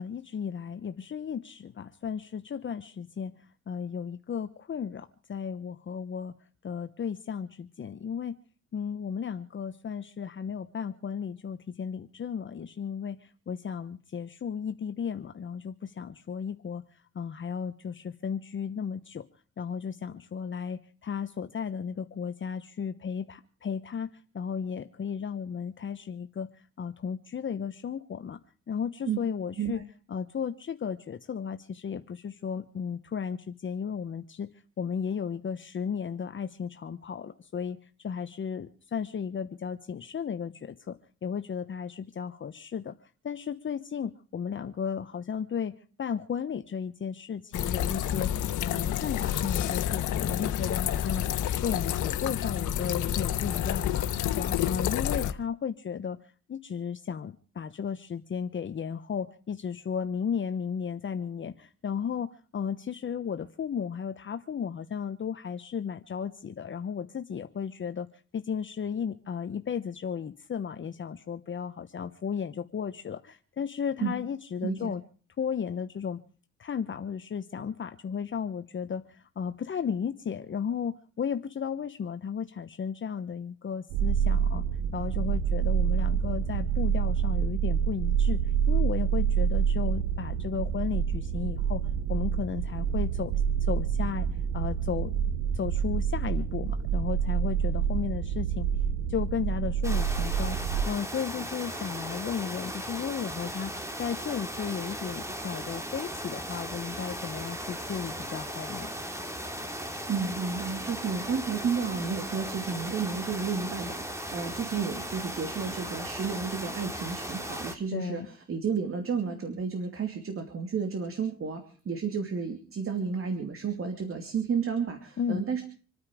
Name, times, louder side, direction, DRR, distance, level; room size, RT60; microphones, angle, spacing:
voice 1, 0.0-3.3 3.7-6.3 6.6-8.4 8.7-19.2 19.6-26.5 26.8-28.4 28.7-29.8 30.1-34.5 34.8-41.0 41.2-42.9 43.2-45.7 46.0-51.3 51.5-54.1 54.4-56.2 56.5-68.1 68.3-75.0 75.4-76.2 76.6-84.6 84.9-93.4 93.7-94.3 94.5-95.1 95.5-98.7 99.1-103.7 104.0-108.9 117.9-118.3 125.2-125.4, left 7 dB, 40° left, 9 dB, 1.0 m, -34 dB
sound 1, 47.5-55.3, left 11 dB, 85° left, 1.3 m, -29 dB
sound 2, 83.9-100.8, right 7 dB, 90° right, 1.2 m, -27 dB
sound 3, 99.8-117.8, equal, 10° right, 2.4 m, -37 dB
voice 2, 110.1-118.2 118.5-125.6, right 5 dB, 45° right, 6 dB, 2.8 m, -32 dB
27.0 x 9.6 x 5.0 m, 0.41 s
cardioid pair, 90°, 30 cm